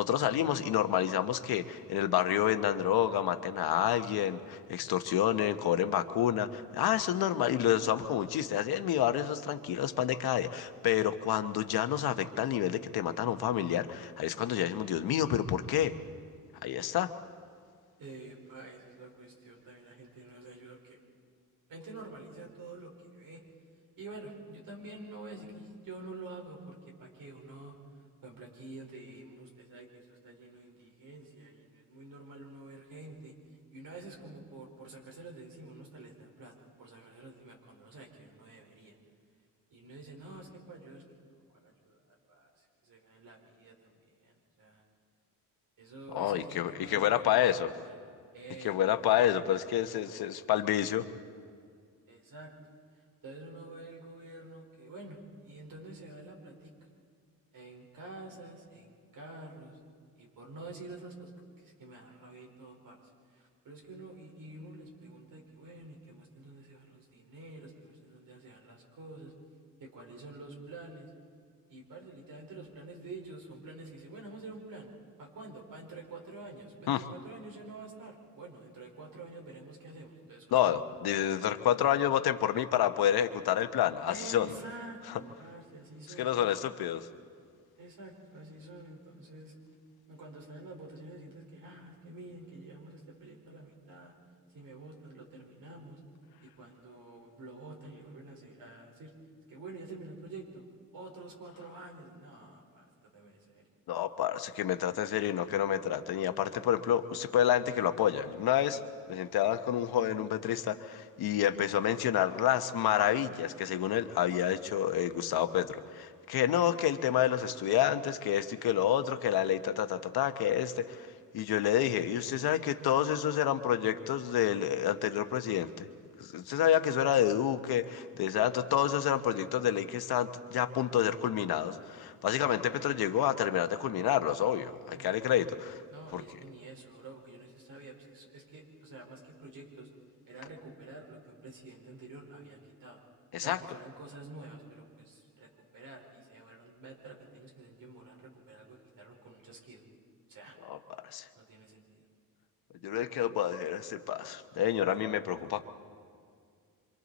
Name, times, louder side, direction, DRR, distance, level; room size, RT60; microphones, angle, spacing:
voice 1, 0.0-15.9 16.6-17.1 46.1-47.7 48.6-51.0 76.9-77.0 80.5-84.5 86.2-87.1 103.9-108.8 109.1-121.1 121.3-125.9 126.2-135.8 136.1-136.2 143.3-143.6 150.6-150.8 151.0-151.3 152.8-155.6, left 11 dB, 85° left, 9 dB, 1.1 m, -29 dB
voice 2, 18.0-21.0 21.7-23.4 24.0-33.3 33.7-36.5 36.8-39.0 39.7-41.0 41.5-44.8 45.8-48.0 48.3-49.0 49.9-50.2 52.1-52.5 52.9-56.7 57.5-59.8 60.2-61.3 61.6-69.3 69.8-71.1 71.7-74.9 75.2-80.7 81.3-81.4 84.1-86.3 87.8-89.5 90.1-94.1 94.5-96.0 96.4-99.1 99.5-100.6 100.9-103.7 134.9-135.2 135.9-139.9 140.3-143.0 143.4-149.8 150.3-150.6 151.4-152.0, right 2 dB, 65° right, 0 dB, 4.6 m, -48 dB
26.5 x 26.5 x 4.1 m, 2.2 s
cardioid pair, 120°, 36 cm